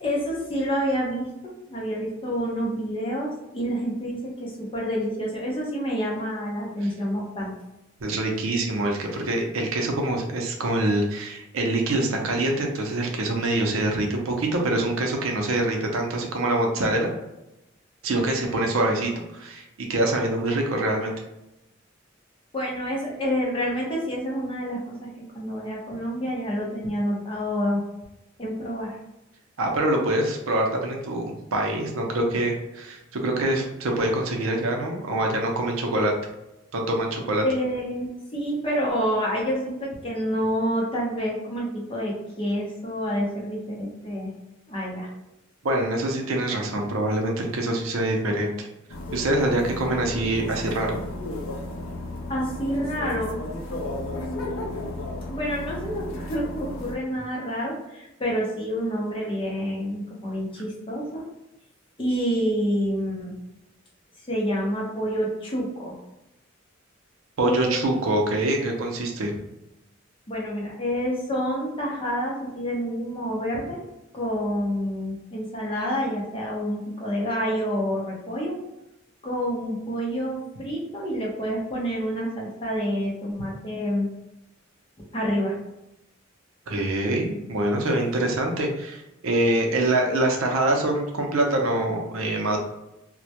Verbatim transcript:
Eso sí lo había visto, había visto unos videos y la gente dice que es súper delicioso. Eso sí me llama la atención bastante. Es riquísimo el que, porque el queso como es como el, el líquido está caliente, entonces el queso medio se derrite un poquito, pero es un queso que no se derrite tanto así como la mozzarella, sino que se pone suavecito y queda sabiendo muy rico realmente. Bueno, es, eh, realmente sí, esa es una de las cosas que cuando voy a Colombia ya lo tenía anotado en probar. Ah, pero lo puedes probar también en tu país, no creo que, yo creo que se puede conseguir allá, ¿no? O allá no comen chocolate, no toman chocolate. Eh, sí, pero ay, yo siento que no, tal vez como el tipo de queso ha de ser diferente allá. Bueno, en eso sí tienes razón, probablemente el queso sí sea diferente. ¿Y ustedes allá que comen así, así raro? Así raro. Mm, bueno, no se me ocurre nada raro, pero sí un nombre bien, como bien chistoso. Y mm, se llama pollo chuco. Pollo chuco, ¿ok? ¿En qué consiste? Bueno, mira, eh, son tajadas así del mismo verde con ensalada, ya sea un pico de gallo o repollo, con pollo frito y le puedes poner una salsa de tomate arriba. Ok, bueno, se ve interesante. Eh, en la- las tajadas son con plátano eh, maduro.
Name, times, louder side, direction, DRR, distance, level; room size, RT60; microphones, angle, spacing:
voice 1, 0.0-7.5 22.5-25.1 25.3-27.8 28.4-29.0 37.4-44.3 44.7-45.1 52.3-53.4 53.7-54.7 55.3-61.3 62.0-63.3 64.3-66.0 67.4-67.7 70.3-73.8 74.1-78.5 79.2-84.1 85.1-85.6, equal, 25° left, -3 dB, 0.6 m, -28 dB
voice 2, 8.0-17.1 18.0-19.6 19.9-21.1 29.6-36.1 36.7-37.4 45.6-48.7 49.1-51.0 67.4-69.3 86.7-92.6, right 1 dB, 85° right, 1 dB, 0.5 m, -25 dB
sound 1, 48.9-56.9, left 2 dB, 75° left, 0.5 m, -34 dB
2.1 x 2.1 x 2.7 m, 0.92 s
head